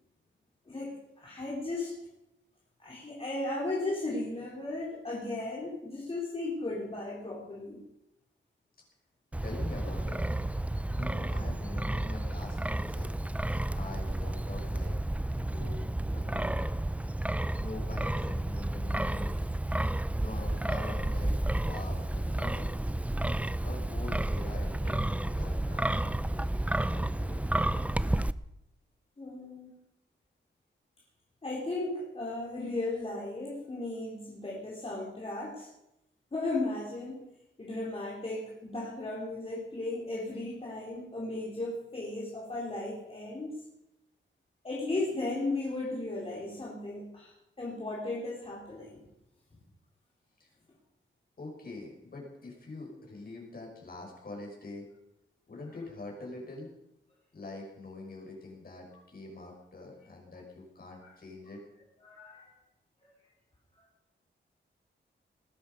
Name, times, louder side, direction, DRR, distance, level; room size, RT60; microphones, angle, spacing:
voice 1, 0.7-2.0 2.8-7.8 29.2-29.7 31.4-35.7 36.3-37.2 37.6-43.6 44.6-49.0 61.0-61.1 62.0-62.6 63.0-63.1, left 2 dB, 30° left, -4 dB, 3.6 m, -36 dB
Wind, 9.3-28.3, right 1 dB, 5° right, 0.4 m, -31 dB
voice 2, 9.4-10.2 10.9-13.1 13.8-15.0 15.4-15.8 16.1-16.7 17.6-19.4 20.1-21.3 21.6-22.7 23.6-27.8 50.4-50.5 51.4-54.9 55.5-56.7 57.3-61.6, left 2 dB, 50° left, 0 dB, 5.9 m, -45 dB
20.0 x 11.5 x 5.3 m, 0.86 s
wide cardioid pair, 120°, 20 cm